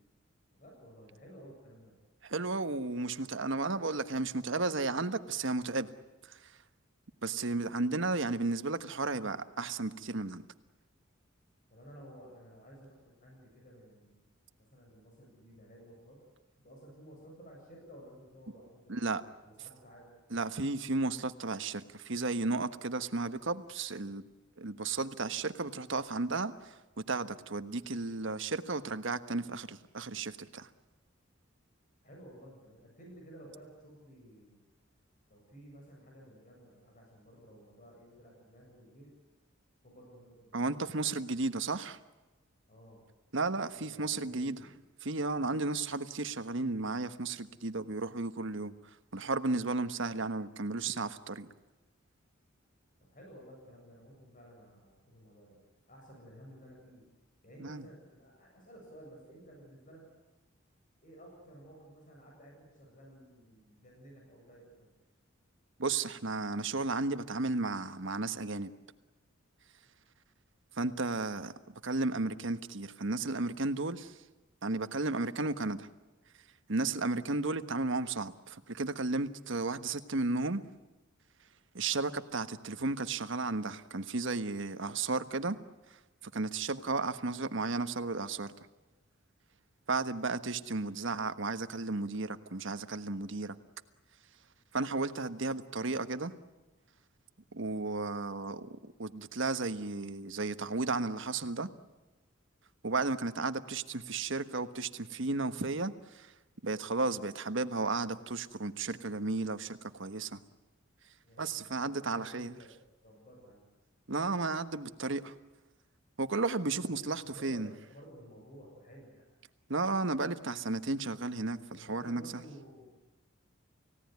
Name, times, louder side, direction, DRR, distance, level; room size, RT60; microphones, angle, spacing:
voice 1, 0.5-1.9 11.7-14.1 14.7-16.2 16.6-20.1 32.0-34.6 35.3-39.1 39.8-41.1 42.7-43.0 43.7-44.7 53.0-55.6 55.9-57.0 57.4-60.0 61.0-64.9 111.2-112.7 113.0-113.6 116.6-117.0 117.2-117.6 117.9-119.2 121.7-122.8, equal, 40° left, -1 dB, 7.7 m, -54 dB
voice 2, 2.2-5.9 6.3-6.4 7.2-10.4 18.9-19.2 20.3-24.2 24.6-26.7 27.1-30.7 40.5-42.0 43.3-44.6 45.0-48.7 49.1-51.5 57.6-57.8 65.8-68.7 70.8-71.5 71.8-74.1 74.6-75.9 76.7-80.6 81.7-85.6 86.3-88.5 89.9-93.5 94.7-96.3 97.5-101.7 102.8-106.3 106.6-110.4 111.4-112.5 114.1-115.3 116.2-117.7 119.7-121.6 121.9-122.2, right 3 dB, 65° right, 10 dB, 1.4 m, -33 dB
29.5 x 17.0 x 9.6 m, 1.1 s
head